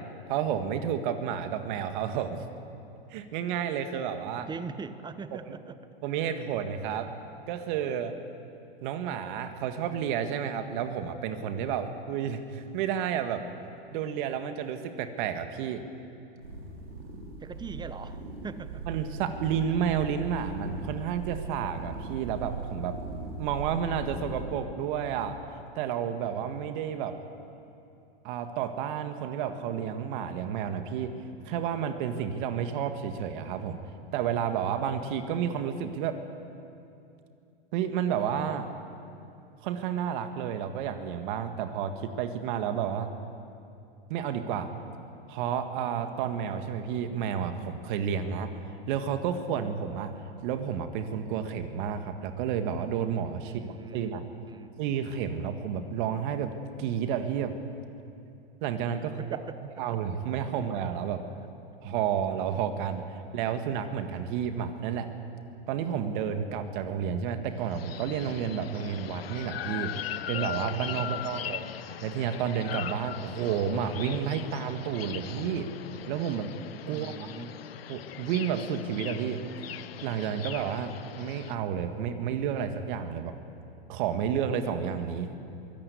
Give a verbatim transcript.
เพราะผมไม่ถูกกับหมากับแมวครับผม ง่ายๆเลยคือแบบว่า จริงดิ ผมผมมีเหตุผลครับ ก็คือน้องหมาเขาชอบเลียใช่ไหมครับ แล้วผมอ่ะเป็นคนที่แบบอุ้ยไม่ได้อ่ะแบบโดนเลียแล้วมันจะรู้สึกแปลกๆอ่ะพี่ จักรจี้อย่างเงี้ยเหรอ มันสะลิ้นแมวลิ้นหมามันค่อนข้างจะสากอะพี่แล้วแบบผมแบบมองว่ามันอาจจะสกปรกด้วยอะแต่เราแบบว่าไม่ได้แบบอ่าต่อต้านคนที่แบบเขาเลี้ยงหมาเลี้ยงแมวนะพี่แค่ว่ามันเป็นสิ่งที่เราไม่ชอบเฉยๆอะครับผมแต่เวลาแบบว่าบางทีก็มีความรู้สึกที่แบบเฮ้ยมันแบบว่าค่อนข้างน่ารักเลยเราก็อยากเลี้ยงบ้างแต่พอคิดไปคิดมาแล้วแบบว่า ไม่เอาดีกว่า เพราะอ่าตอนแมวใช่ไหมพี่แมวอ่ะผมเคยเลี้ยงนะแล้วเขาก็ข่วนผมอ่ะแล้วผมอ่ะเป็นคนกลัวเข็มมากครับแล้วก็เลยแบบว่าโดนหมอฉีดวัคซีนอ่ะสี่เข็มแล้วผมแบบร้องไห้แบบกรี๊ดอ่ะพี่แบบหลังจากนั้นก็คือแบบไม่เอาเลยไม่เอาแมวแล้วแบบพอเราพอกันแล้วสุนัขเหมือนกันที่หมานั่นแหละตอนนี้ผมเดินกลับจากโรงเรียนใช่ไหมแต่ก่อนอะผมก็เรียนโรงเรียนแบบโรงเรียนวัดนี่แหละพี่เป็นแบบว่าบ้านนอกบ้านนอกเลย แล้วทีเนี้ยตอนเดินกลับบ้านโอ้โหหมาวิ่งไล่ตามตูดเลยพี่แล้วผมแบบกลัวมากวิ่งแบบสุดชีวิตอะพี่หลังจากนั้นก็แบบว่าไม่เอาเลยไม่ไม่เลือกอะไรสักอย่างเลยแบบขอไม่เลือกเลยสองอย่างนี้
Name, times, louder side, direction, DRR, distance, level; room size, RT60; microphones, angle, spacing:
voice 1, 0.3-2.4 3.1-4.5 5.3-5.4 6.0-7.1 7.5-8.1 8.8-13.4 13.9-15.8 18.9-23.0 23.4-25.4 25.8-27.2 28.2-31.1 31.5-33.8 34.1-36.2 37.7-38.7 39.6-43.1 44.1-44.7 45.3-48.5 48.9-50.1 50.4-54.2 54.8-56.5 56.8-57.5 58.6-59.1 59.8-61.2 61.8-65.1 65.7-69.9 70.3-71.7 72.0-75.7 76.1-76.5 76.9-77.1 77.9-79.4 80.0-83.3 83.9-85.3, right 8 dB, 55° right, 8 dB, 1.8 m, -31 dB
voice 2, 4.5-5.8 6.2-6.3 17.4-18.9 53.4-54.1 54.5-54.8 59.0-59.6 59.9-60.0 71.0-71.5 76.9-77.6, right 5 dB, 15° right, 13 dB, 0.9 m, -42 dB
sound 1, 16.4-24.4, right 3 dB, 85° right, 4.2 m, -39 dB
sound 2, 67.6-81.6, left 11 dB, 75° left, 1.0 m, -39 dB
23.0 x 17.5 x 8.5 m, 2.6 s
hypercardioid pair, 110°, 30 cm